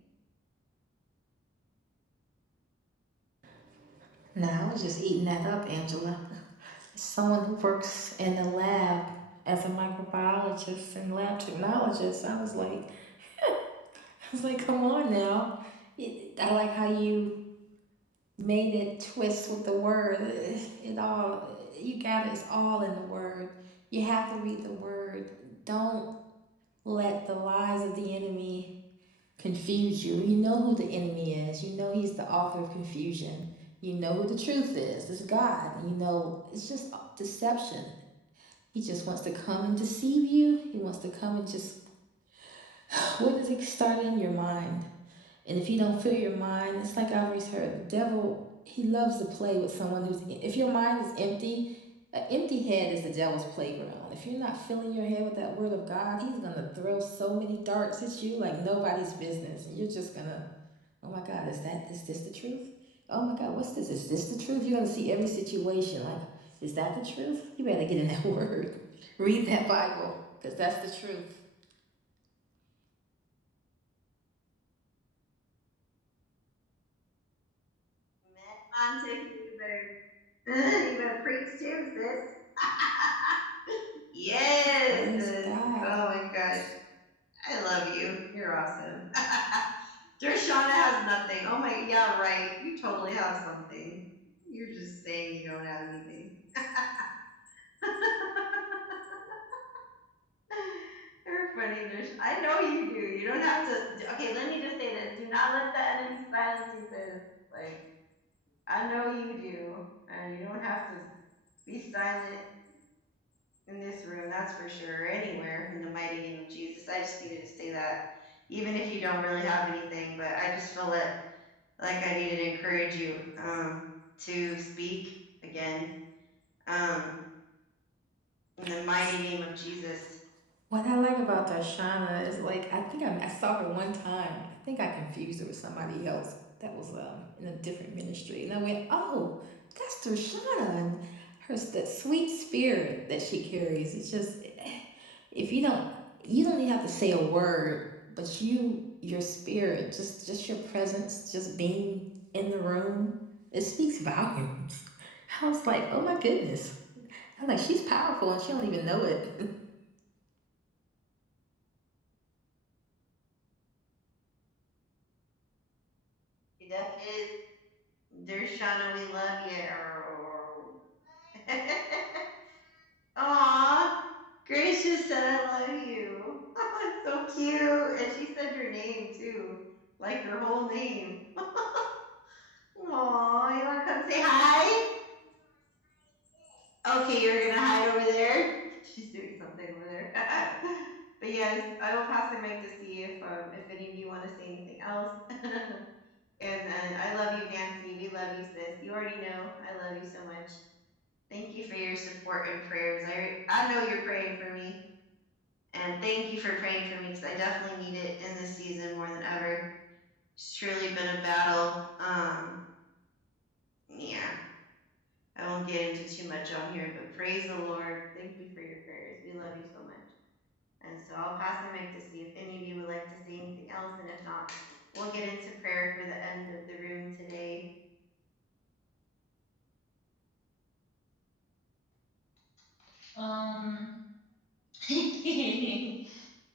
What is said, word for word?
Nah, I was just eating that up, Angela. Someone who works in the lab as a microbiologist and lab technologist, I was like, I was like, come on now. I like how you made it twist with the word. It all, you got it, it's all in the word. You have to read the word. Don't let the lies of the enemy confuse you. You know who the enemy is. You know he's the author of confusion. You know who the truth is. It's God. You know, it's just deception. He just wants to come and deceive you. He wants to come and just, what does it start in your mind? And if you don't fill your mind, it's like I always heard, the devil, he loves to play with someone who's, if your mind is empty, an empty head is the devil's playground. If you're not filling your head with that word of God, he's going to throw so many darts at you like nobody's business. And you're just going to, oh my God, is that, is this the truth? Oh my God, what's this? Is this the truth? You're going to see every situation like, is that the truth? You better get in that word. Read that Bible, because that's the truth. Auntie, you better, you better preach too, sis. Yes. Oh my gosh. I love you. You're awesome. Dershana has nothing. Oh my, yeah, right. You totally have something. You're just saying you don't have anything. You're funny, Dersh. I know you do. You don't have to. Okay, let me just say this. Do not let the enemy silence you, sis. Like, I know you do, and you don't have to be silent in this room, that's for sure, or anywhere, in the mighty name of Jesus. I just needed to say that, even if you don't really have anything, but I just feel it, like I needed to encourage you um, to speak again, um, in the mighty name of Jesus. What I like about Darshana is, like, I think I, I saw her one time. I think I confused her with somebody else that was um, in a different ministry. And I went, oh, that's Darshana. And her, that sweet spirit that she carries. It's just, if you don't, you don't even have to say a word, but you, your spirit, just, just your presence, just being in the room, it speaks volumes. I was like, oh my goodness. I'm like, she's powerful and she don't even know it. That is, Dershana, we love you. Aw, Gracious said I love you. Oh, it's so cute. And she said your name too, like your whole name. Aw, you want to come say hi? Okay, you're going to hide over there? She's doing something over there. But yes, I will pass the mic to see if, um, if any of you want to say anything else. And then I love you, Nancy. We love you, sis. You already know I love you so much. Thank you for your support and prayers. I, I know you're praying for me. And thank you for praying for me, because I definitely need it in this season more than ever. It's truly been a battle. Um, yeah. I won't get into too much on here, but praise the Lord. Thank you for your prayers. We love you so much. And so I'll pass the mic to see if any of you would like to say anything else, and if not, we'll get into prayer for the end of the room today. Um,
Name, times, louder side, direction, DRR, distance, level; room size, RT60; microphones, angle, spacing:
voice 1, 4.3-9.2 9.5-13.5 13.9-17.3 18.4-23.5 23.9-26.0 26.9-28.7 29.4-33.5 33.8-36.8 37.2-37.9 38.4-41.7 42.4-48.3 48.7-51.8 52.1-60.4 61.0-62.6 63.1-66.2 66.6-68.7 69.0-70.2 70.4-71.2 84.5-85.9 128.6-128.8 129.7-129.8 130.7-136.2 136.6-145.8 146.2-147.8 148.2-152.0 152.3-153.1 153.5-159.5, right 3 dB, 45° right, 3 dB, 0.4 m, -31 dB
voice 2, 78.4-79.9 80.5-82.2 82.6-83.4 83.7-83.8 84.1-86.7 87.4-89.9 90.2-94.0 94.4-96.3 96.5-96.9 97.8-98.6 99.2-99.3 100.5-107.2 107.5-107.8 108.7-109.8 110.1-111.1 111.7-112.4 113.7-117.9 118.5-121.1 121.8-123.8 124.2-125.0 125.4-125.9 126.7-127.1 128.6-130.0 166.7-167.3 168.1-170.7 171.1-172.3 173.2-173.9 174.5-179.6 180.0-181.8 182.3-182.4 182.8-184.8 186.4-186.5 186.8-188.5 188.8-190.9 191.2-195.1 195.4-195.8 196.4-200.6 201.3-204.7 205.7-209.6 210.4-212.5 213.9-214.4 215.4-220.0 220.8-223.0 223.3-224.6 224.9-227.6, left 2 dB, 50° left, -2 dB, 0.7 m, -32 dB
voice 3, 232.9-233.9 234.8-236.3, equal, 35° left, -5 dB, 1.4 m, -33 dB
4.7 x 3.3 x 3.4 m, 0.94 s
head